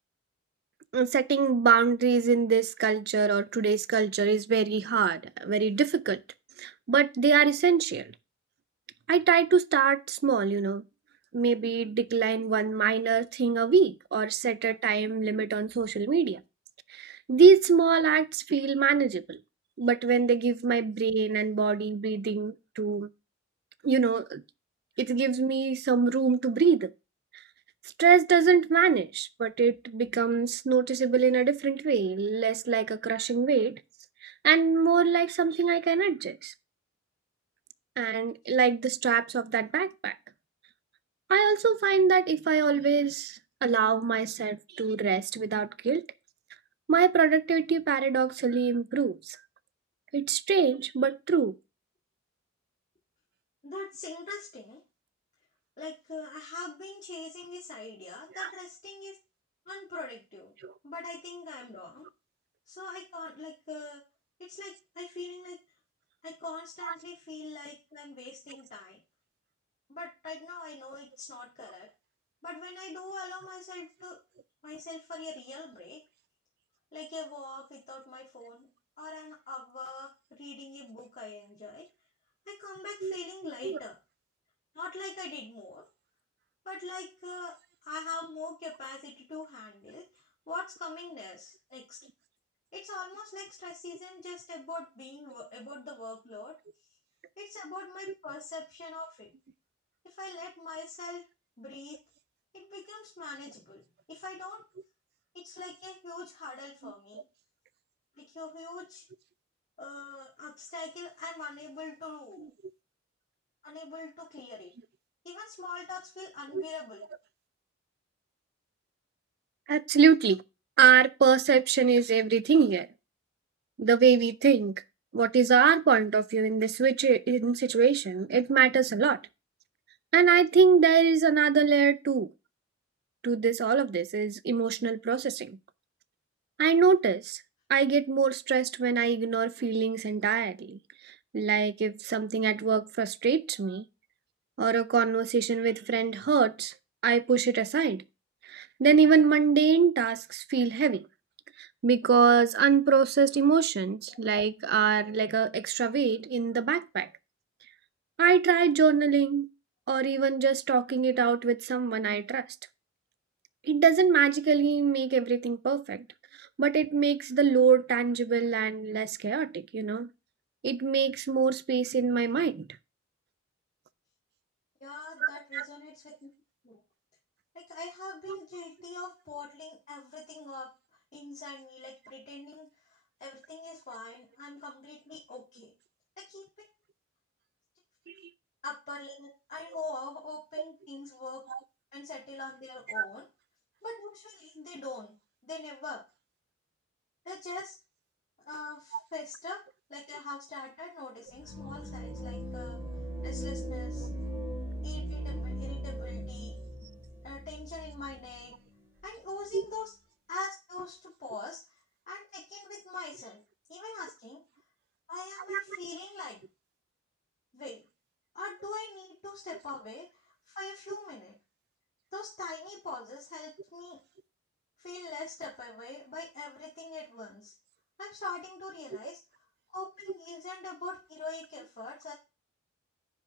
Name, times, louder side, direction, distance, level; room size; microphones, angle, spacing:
voice 1, 0.9-6.2 6.6-8.1 9.1-10.8 11.3-16.4 17.0-19.4 19.8-23.1 23.8-24.4 25.0-26.9 28.0-33.8 34.2-36.5 38.0-40.2 41.3-46.0 46.9-49.4 50.1-51.5 58.4-58.5 60.6-60.7 83.0-83.2 83.6-83.8 116.5-116.6 119.7-120.4 120.8-122.9 123.8-124.7 125.1-129.2 130.1-132.3 133.2-135.6 136.6-137.4 137.7-140.8 141.3-143.8 144.6-146.7 147.0-148.0 148.5-151.0 151.8-157.1 158.2-159.5 159.9-162.5 163.7-166.0 166.6-170.1 170.6-172.7 175.5-175.6 178.3-178.4 191.5-191.6 193.0-193.1 209.5-209.6 215.5-215.6, right 6 dB, 55° right, 0.4 m, -24 dB
voice 2, 53.6-54.8 55.8-59.1 59.7-60.5 60.8-62.1 62.7-64.0 64.4-65.6 66.2-69.0 69.9-71.9 72.4-74.2 74.6-76.0 76.9-78.7 79.0-81.8 82.5-84.0 84.7-85.9 86.7-87.5 87.8-92.0 92.7-96.5 97.4-99.3 100.0-101.2 101.6-102.0 102.5-103.8 104.1-104.6 105.3-107.2 108.2-109.0 109.8-112.5 113.6-114.7 115.2-117.0 174.8-176.3 176.6-176.8 177.5-180.7 181.1-185.7 186.2-186.4 188.6-191.4 191.9-193.3 193.8-195.1 195.4-196.0 197.3-197.8 198.4-199.6 199.9-202.8 203.2-204.1 204.8-206.6 207.2-208.5 209.0-209.9 210.3-213.4 213.7-214.4 215.1-216.4 217.5-217.8 218.3-221.3 222.1-224.0 224.8-227.6 228.0-229.2 229.7-232.1, left 3 dB, 40° left, 2.0 m, -43 dB
sound 1, 201.3-208.5, equal, 15° right, 3.0 m, -38 dB
10.0 x 5.5 x 3.5 m
head